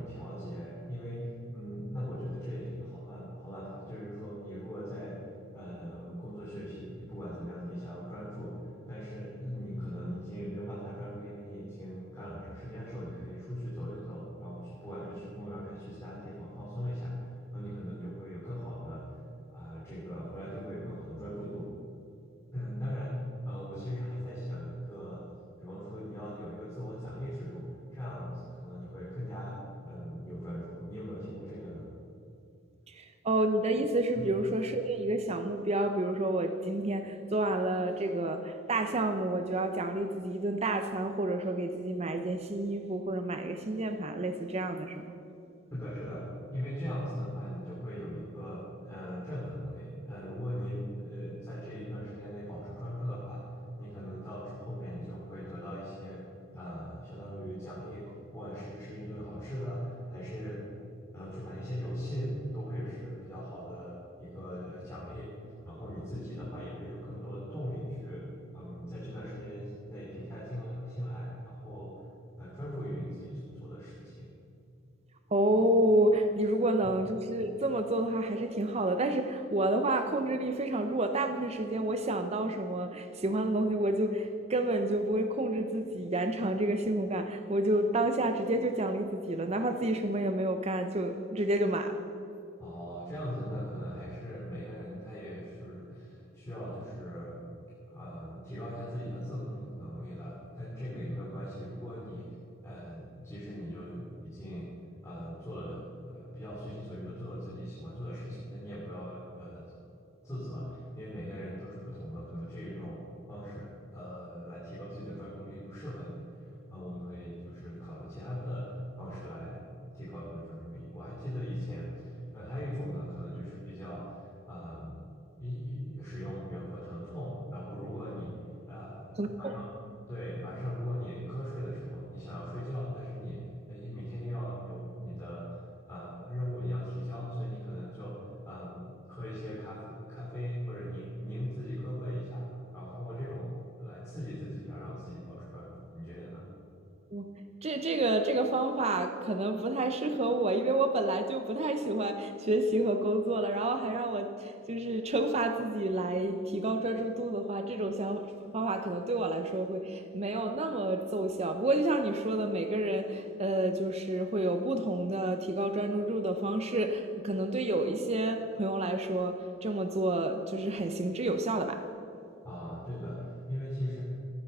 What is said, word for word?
调节，因为嗯，那我觉得这也是一个好办好办法。就是说，你如果在呃工作学习，你不管怎么样，你想要专注，但是你可能已经没有办法专注，因为你已经干了长时间的时候，你可以出去走一走，然后去不管是去公园还是去其他地方放松一下，那你可能就会有更好的啊、这个回来就会有更好的专注度。嗯，当然，呃，我其实还在想一个，比方说你要有一个自我奖励制度，这样子可能你会更加嗯有专注度。你有没有听过这个呢？哦，你的意思是，比如说设定一个小目标，比如说我今天做完了这个大项目，我就要奖励自己一顿大餐，或者说给自己买一件新衣服，或者买一个新键盘，类似这样的是吗？是的，是的，因为这样子的话，你就会有一个呃正反馈。呃，如果你呃在这一段时间内保持专注的话，你可能到时后面就会得到一些呃相当于奖励，不管是吃一顿好吃的，还是呃去买一些游戏，都会是比较好的一个呃奖励。然后你自己的话也会有更多的动力去嗯在这段时间内静下心来心来，然后呃专注于自己所做的事情。哦，你如果能就是这么做的话，还是挺好的。但是我的话，控制力非常弱，大部分时间我想到什么喜欢的东西，我就根本就不会控制自己延长这个幸福感，我就当下直接就奖励自己了，哪怕自己什么也没有干，就直接就买了。哦，这样子呢，可能还是每个人他也是需要就是，嗯，提高一下自己的自控能力的。但这个也没有关系，如果你，呃，即使你就已经，呃，做了，呃，比较随心所欲的做了自己喜欢做的事情，那你也不要，呃，自责，因为每个人都是不同的，可能这一种方式，呃，来提高自己的专注力不适合你。啊，我们可以就是考虑其他的方式来提高我们的专注力。我还记得以前。呃，还有一种呢，可能就是比较，呃，一一使用，比方说疼痛，然后如果你呃晚上对晚上如果你瞌睡的时候，你想要睡觉，但是你呃你明天又要有你的呃任务你要提交，所以你可能就嗯喝一些咖啡咖啡或者拧拧自己胳膊一下，然后通过这种来刺激自己，然后让自己保持专注，你觉得呢？这这个这个方法可能不太适合我，因为我本来就不太喜欢学习和工作了，然后还让我就是惩罚自己来提高专注度的话，这种想方法可能对我来说会没有那么奏效。不过就像你说的，每个人呃就是会有不同的提高专注度的方式，可能对有一些朋友来说这么做就是很行之有效的吧。啊，对的，因为其实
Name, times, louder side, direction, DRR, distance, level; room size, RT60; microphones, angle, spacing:
voice 1, 0.0-5.3 5.5-19.1 19.5-21.7 22.5-25.2 25.6-31.9 34.1-34.3 45.7-56.2 56.5-60.7 61.1-65.3 65.6-68.3 68.5-72.0 72.4-74.3 92.6-97.5 97.9-102.3 102.6-104.7 105.0-109.8 110.2-113.0 113.3-119.6 119.9-125.0 125.4-128.3 128.7-129.7 130.1-135.6 135.9-146.5 172.4-174.0, equal, 15° left, -9 dB, 2.7 m, -40 dB
voice 2, 32.9-45.2 75.3-92.0 129.2-129.5 147.1-147.3 147.6-171.8, right 1 dB, 30° right, 7 dB, 0.6 m, -29 dB
13.0 x 9.2 x 5.5 m, 2.6 s
head